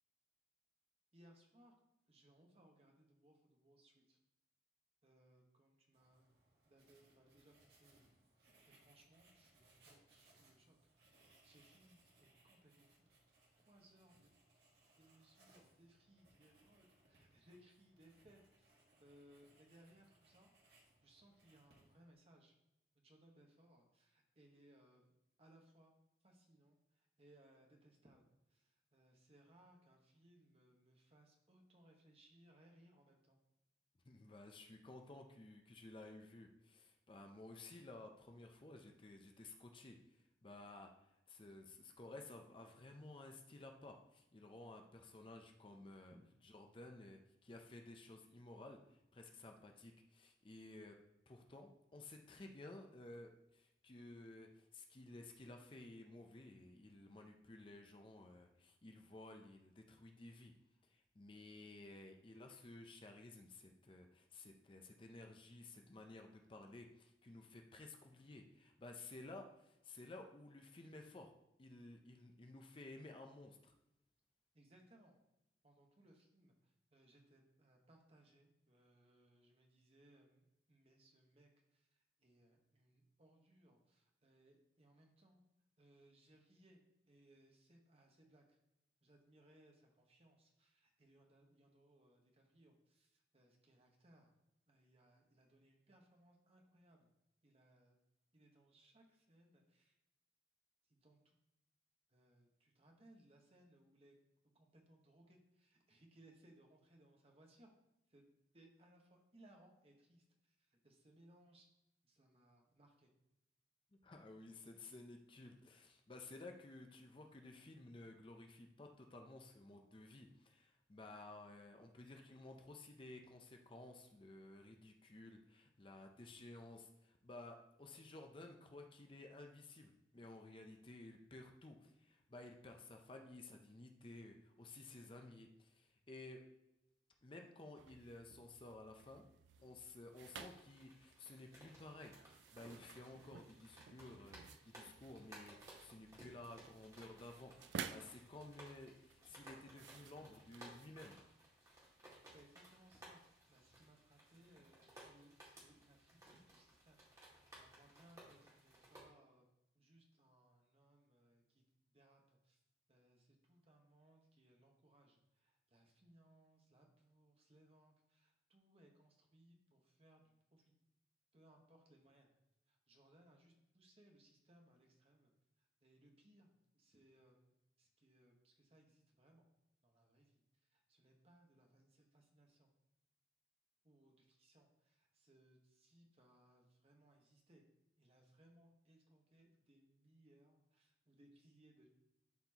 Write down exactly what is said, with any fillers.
Hier soir, j'ai enfin regardé The Wolf of Wall Street, euh, comme tu m'as d'avais- m'avais déjà conseillé. Et franchement, je suis encore sous le choc. J'ai fini, c'était complètement fou. Trois heures de- d'émotion, des cris, des rôles, des cris, des faits. Euh, et derrière tout ça, je sens qu'il y a un vrai message de Jordan Belfort et euh, à la fois fascinant et euh, détestable. Euh, c'est rare qu'un film me, me fasse autant réfléchir et rire en même temps. Bah, je suis content que, que tu l'aies vu. Bah, moi aussi, la première fois, j'étais, j'étais scotché. Bah, ce- ce- Scores a, a vraiment un style à part. Il rend un personnage comme euh, Jordan, euh, qui a fait des choses immorales, presque sympathiques. Et euh, pourtant, on sait très bien euh, que ce qu'il, ce qu'il a fait est mauvais. Il manipule les gens, euh, il vole, il détruit des vies. Mais euh, il a ce charisme, cette, euh, cette, euh, cette énergie, cette manière de parler qui nous fait presque oublier. Bah, c'est là, c'est là où le film est fort. Il, il, il nous fait aimer un monstre. Exactement. Pendant tout le film, euh, j'étais euh, partagé. Euh, je me disais, euh, mais ce mec est euh, une ordure. Euh, et en même temps, euh, j'ai riais et euh, c'est à ses blagues. J'admirais sa confiance. Et Leonardo Leonardo, euh, DiCaprio, euh, ce qui est l'acteur, euh, il a, il a donné une performance incroyable. Il a, il est dans chaque scène et dans tout. Euh, tu te rappelles la scène où il est complètement drogué et qu'il essaie de rentrer dans sa voiture? C'était à la fois hilarant et triste. Et ce mélange, ça m'a marqué. Ah oui, cette scène est culte. Bah, c'est là que tu vois que les films ne glorifient pas totalement ce mode de vie. Bah, euh, on peut dire qu'ils montrent aussi les conséquences, le ridicule, la déchéance. Bah, aussi Jordan croit qu'il est invincible, mais en réalité, il perd tout. Bah, il perd sa famille, sa dignité, aussi ses amis. Et même quand il euh, s'en sort à la fin, on, se- on sent que ce n'est plus pareil. Bah, il fait encore des discours, euh, des discours, mais ce n'est plus la grandeur d'avant. Bah, c'est comme euh, s'il était devenu l'ombre de lui-même. C'est exactement ça. Bah, ce qui m'a frappé, euh, c'est c'est la critique du système. On voit bien que ce n'est pas euh, juste un homme euh, qui dérape. Euh, c'est tout un monde qui l'encourage. La finance, la bourse, les banques, tout est construit pour faire du profit, peu importe les moyens. Jordan a juste poussé le système à l'extrême. Et le pire, c'est euh, ce qui est, euh, parce que ça existe vraiment dans la vraie vie. Ce n'est pas de la fasci- fascination ou de fiction. Ce type a vraiment existé. Il a vraiment escroqué des milliards ou des milliers de vies.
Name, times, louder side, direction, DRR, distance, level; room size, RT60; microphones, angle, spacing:
voice 1, 1.1-1.8 2.1-4.2 5.0-6.3 6.6-8.0 8.4-13.1 13.6-14.3 14.9-20.5 21.0-22.5 22.9-25.1 25.4-25.9 26.2-33.4 46.1-46.2 74.5-75.2 75.6-85.4 85.8-88.6 89.0-94.3 94.7-97.1 97.4-98.0 98.3-100.0 100.9-101.4 102.1-104.2 104.5-107.7 108.1-108.2 108.5-111.7 112.0-113.1 152.3-153.2 153.5-162.6 162.9-170.7 171.3-172.3 172.7-175.3 175.6-179.5 179.8-182.7 183.8-187.6 188.0-191.9, right 1 dB, 35° right, 1 dB, 1.2 m, -68 dB
Writing, 5.9-22.1, right 2 dB, 60° right, 1.6 m, -71 dB
voice 2, 34.0-46.1 46.5-51.0 51.3-60.5 60.8-71.3 71.6-73.7 114.0-136.4 137.2-139.3 139.6-147.5 147.9-151.2, left 2 dB, 30° left, 4 dB, 0.5 m, -55 dB
sound 1, 137.8-151.1, right 6 dB, 90° right, 0.4 m, -55 dB
sound 2, 140.1-159.0, right 1 dB, 20° right, 2.1 m, -61 dB
11.5 x 4.4 x 2.9 m, 0.88 s
head